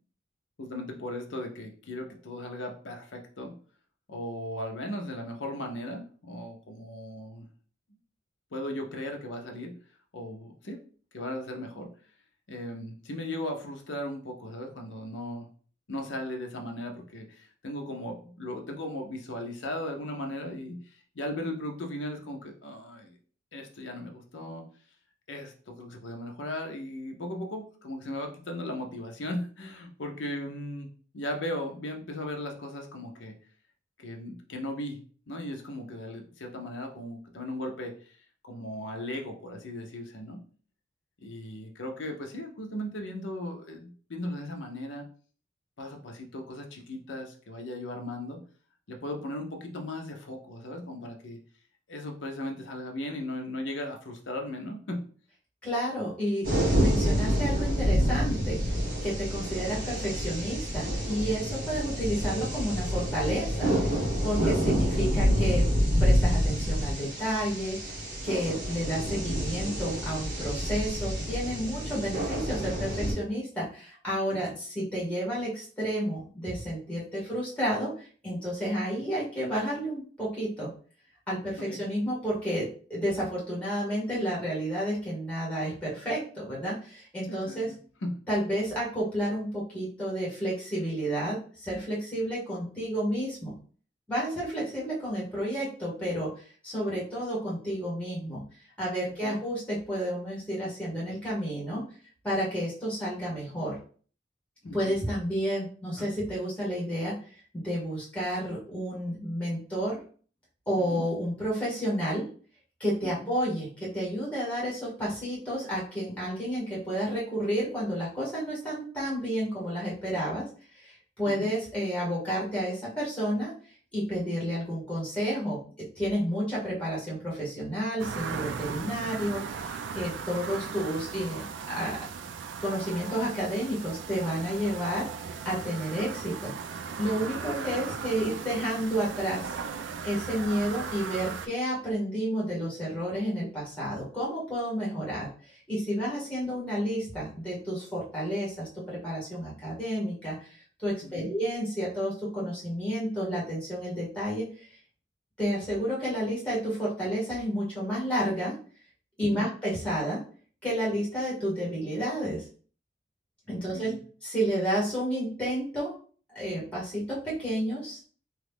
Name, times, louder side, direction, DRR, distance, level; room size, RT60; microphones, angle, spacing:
voice 1, 0.6-3.5 4.1-7.5 8.5-9.7 10.1-10.8 11.1-11.9 12.5-15.5 15.9-23.2 23.5-24.6 25.3-30.9 31.1-33.4 34.0-35.0 35.3-38.2 38.4-40.4 41.2-45.1 45.8-48.4 48.9-51.4 51.9-55.0 64.4-64.6 74.3-74.4 81.6-81.8 87.3-87.7 88.0-88.2 99.2-99.4 104.6-105.0 110.8-111.0 113.0-113.3 121.2-121.5 137.6-137.7 151.0-151.3 159.2-159.4 163.7-164.0, left 1 dB, 90° left, 3 dB, 0.7 m, -37 dB
voice 2, 55.6-56.5 56.7-65.6 66.0-80.7 81.3-87.7 88.3-93.5 94.1-96.3 96.6-98.4 98.8-101.8 102.2-103.8 104.7-107.1 107.6-110.0 110.7-112.3 112.8-120.5 120.7-123.5 123.9-132.0 132.6-136.5 137.0-139.6 140.0-154.7 155.4-158.6 159.2-160.2 160.6-162.5 163.5-163.9 164.2-165.9 166.3-168.0, equal, 5° left, -6 dB, 1.3 m, -31 dB
sound 1, 56.4-73.1, equal, 45° right, 1.5 m, -27 dB
sound 2, 128.0-141.5, right 6 dB, 80° right, 0.3 m, -37 dB
3.0 x 2.4 x 3.4 m, 0.43 s
head